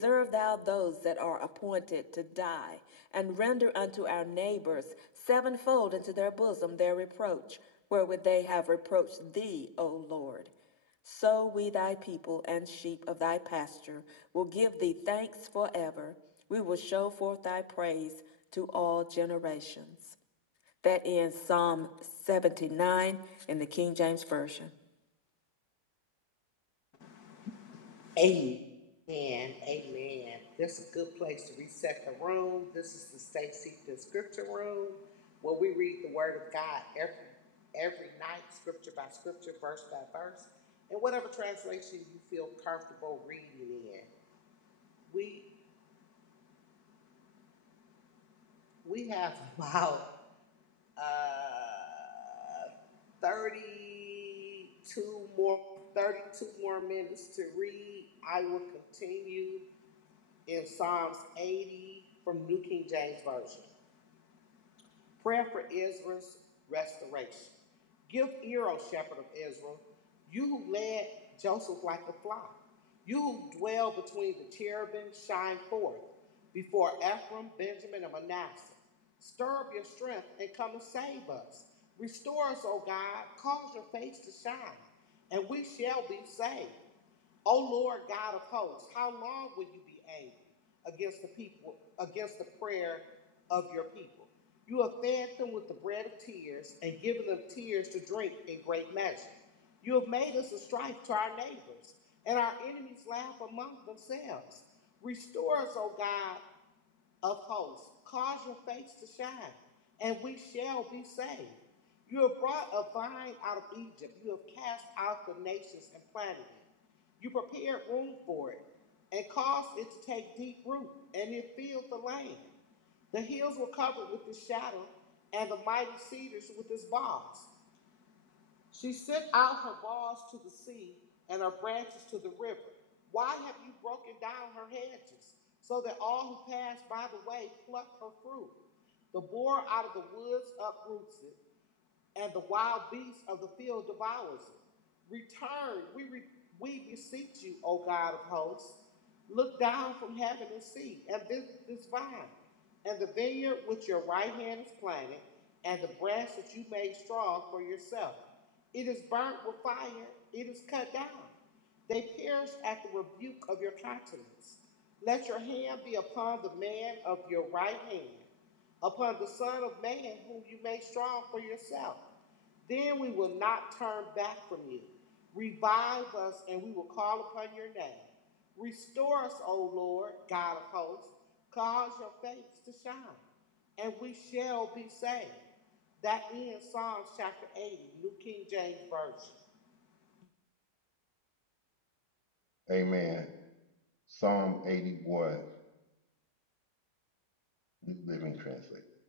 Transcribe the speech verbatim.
Preserve thou those that are appointed to die, and render unto our neighbors sevenfold into their bosom their reproach, wherewith they have reproached thee, O Lord. So we thy people and sheep of thy pasture will give thee thanks forever. We will show forth thy praise to all generations. That ends Psalm seventy-nine in the King James Version. Amen. Amen. This is a good place to reset the room. This is the Stay Seated in Scripture room, where we read the Word of God every every night, scripture by scripture, verse by verse, in whatever translation you feel comfortable reading in. We we have about uh, thirty-two more. thirty-two more minutes to read. I will continue in Psalms eighty from New King James Version. Prayer for Israel's restoration. Give ear, O shepherd of Israel, you who led Joseph like a flock. You who dwell between the cherubim, shine forth before Ephraim, Benjamin, and Manasseh. Stir up your strength and come and save us. Restore us, O God. Cause your face to shine, and we shall be saved. O Lord God of hosts, how long will you be angry against the people, against the prayer of your people? You have fed them with the bread of tears and given them tears to drink in great measure. You have made us a strife to our neighbors, and our enemies laugh among themselves. Restore us, O God of hosts. Cause your face to shine, and we shall be saved. You have brought a vine out of Egypt. You have cast out the nations and planted it. You prepared room for it and caused it to take deep root, and it filled the land. The hills were covered with its shadow, and the mighty cedars with its boughs. She sent out her boughs to the sea and her branches to the river. Why have you broken down her hedges, so that all who pass by the way pluck her fruit? The boar out of the woods uproots it, and the wild beast of the field devours it. Return, we, re- we beseech you, O God of hosts. Look down from heaven and see, and visit this vine, and the vineyard which your right hand is planted, and the branch that you made strong for yourself. It is burnt with fire, it is cut down. They perish at the rebuke of your countenance. Let your hand be upon the man of your right hand, upon the Son of Man whom you made strong for yourself. Then we will not turn back from you. Revive us, and we will call upon your name. Restore us, O Lord, God of hosts. Cause your face to shine, and we shall be saved. That ends Psalms chapter eighty, New King James Version. Amen. Psalm eighty-one, New Living Translation.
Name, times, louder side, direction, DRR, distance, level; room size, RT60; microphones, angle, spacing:
voice 1, 0.0-4.8 5.3-7.4 7.9-10.4 11.1-16.1 16.5-18.1 18.5-20.0 20.8-21.9 22.3-23.2 23.5-24.7, left 7 dB, 45° left, 15 dB, 1.3 m, -32 dB
voice 2, 27.0-28.6 29.1-37.3 37.7-40.5 40.9-44.1 45.1-45.4 48.9-50.0 51.0-52.8 53.2-55.6 55.9-59.6 60.5-62.0 62.3-63.7 65.2-66.4 66.7-67.5 68.1-69.8 70.3-71.1 71.4-72.5 73.1-76.0 76.5-78.7 79.2-81.6 82.0-84.8 85.3-86.7 87.5-90.3 90.8-92.3 92.6-93.0 93.5-94.1 94.7-99.3 99.8-101.9 102.2-104.6 105.0-106.4 107.2-109.5 110.0-111.5 112.1-116.6 117.2-118.6 119.1-120.9 121.1-122.4 123.1-124.9 125.3-127.5 128.7-130.9 131.3-132.6 133.1-135.3 135.6-138.5 139.1-141.3 142.2-144.5 145.1-146.2 146.5-148.7 149.3-152.3 152.8-155.2 155.6-158.1 158.7-161.3 161.9-164.6 165.0-168.2 168.8-172.0 172.7-174.9 175.3-178.0 178.6-181.0 181.5-183.1 183.8-185.4 186.0-189.3, left 7 dB, 60° left, 10 dB, 1.8 m, -37 dB
voice 3, 192.7-193.3 194.1-195.4 197.8-198.8, left 1 dB, 20° left, 6 dB, 1.6 m, -33 dB
27.5 x 21.5 x 9.5 m, 0.99 s
omnidirectional pair, 1.9 m